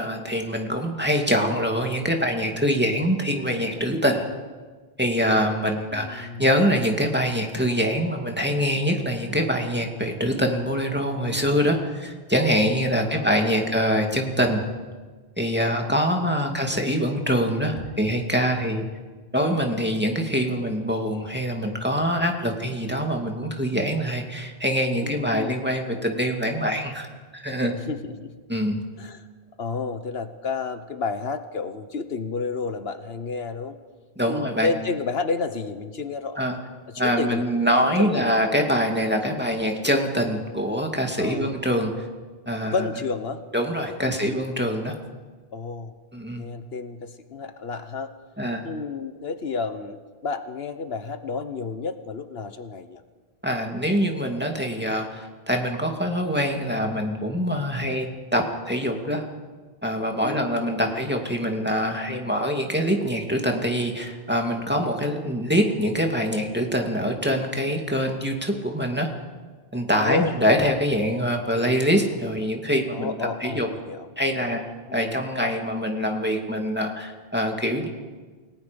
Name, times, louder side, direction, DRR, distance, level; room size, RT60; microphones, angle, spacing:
voice 1, 0.0-4.2 5.0-14.6 15.4-18.8 19.3-27.1 27.3-27.7 28.5-28.8 34.2-34.7 36.4-36.6 37.0-42.1 42.5-42.9 43.5-45.0 46.1-46.4 48.4-48.7 53.4-59.3 59.8-69.1 69.7-73.1 73.4-73.7 74.2-74.6 74.9-77.9, equal, 10° right, 2 dB, 2.3 m, -24 dB
voice 2, 5.9-6.5 13.0-13.7 16.4-16.9 25.0-25.6 27.7-28.4 29.0-29.3 29.6-33.8 34.3-36.4 36.9-37.5 38.0-38.3 41.2-41.8 42.7-43.4 44.0-44.2 45.5-45.9 46.4-48.1 48.6-53.0 60.2-61.0 70.0-70.4 72.9-74.1 74.9-75.2, left 4 dB, 75° left, 10 dB, 1.3 m, -31 dB
28.5 x 18.5 x 5.3 m, 1.4 s
omnidirectional pair, 1.0 m